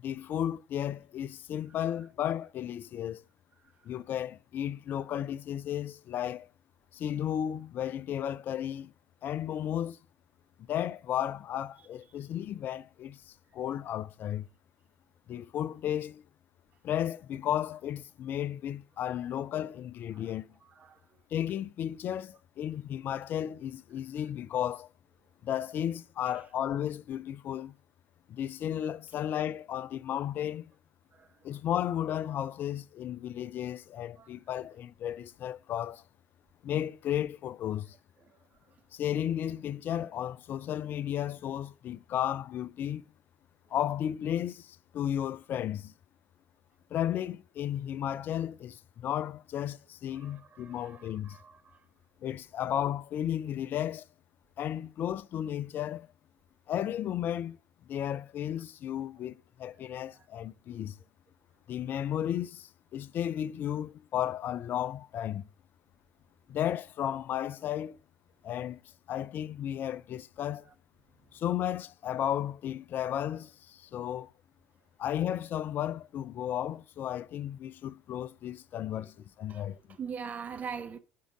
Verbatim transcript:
The food there is simple but delicious. You can eat local dishes like sidhu, vegetable curry, and momos that warm up especially when it's cold outside. The food tastes fresh because it's made with a local ingredient. Taking pictures in Himachal is easy because the scenes are always beautiful. The sil- sunlight on the mountain, small wooden houses in villages, and people in traditional clothes make great photos. Sharing this picture on social media shows the calm beauty of the place to your friends. Traveling in Himachal is not just seeing the mountains. It's about feeling relaxed and close to nature. Every moment there fills you with happiness and peace. The memories stay with you for a long time. That's from my side, and I think we have discussed so much about the travels. So I have some work to go out, so I think we should close this conversation right now. Yeah, right.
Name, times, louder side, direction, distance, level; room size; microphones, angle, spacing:
voice 1, 0.0-3.2 3.8-6.5 6.9-8.9 9.2-10.0 10.7-14.5 15.3-16.2 16.8-20.5 21.3-24.9 25.4-27.8 28.3-30.7 31.4-36.0 36.6-37.9 38.9-43.0 43.7-45.9 46.9-51.4 52.2-54.1 54.6-56.1 56.7-57.6 57.9-61.0 61.7-65.5 66.5-68.0 68.4-68.8 69.1-70.7 71.3-74.3 75.0-79.8, left 10 dB, 45° left, 0.5 m, -34 dB
voice 2, 50.1-51.8 78.9-79.1 79.5-81.0, right 6 dB, 35° right, 1.1 m, -43 dB
10.0 x 3.8 x 6.1 m
figure-of-eight pair, 65°, 5 cm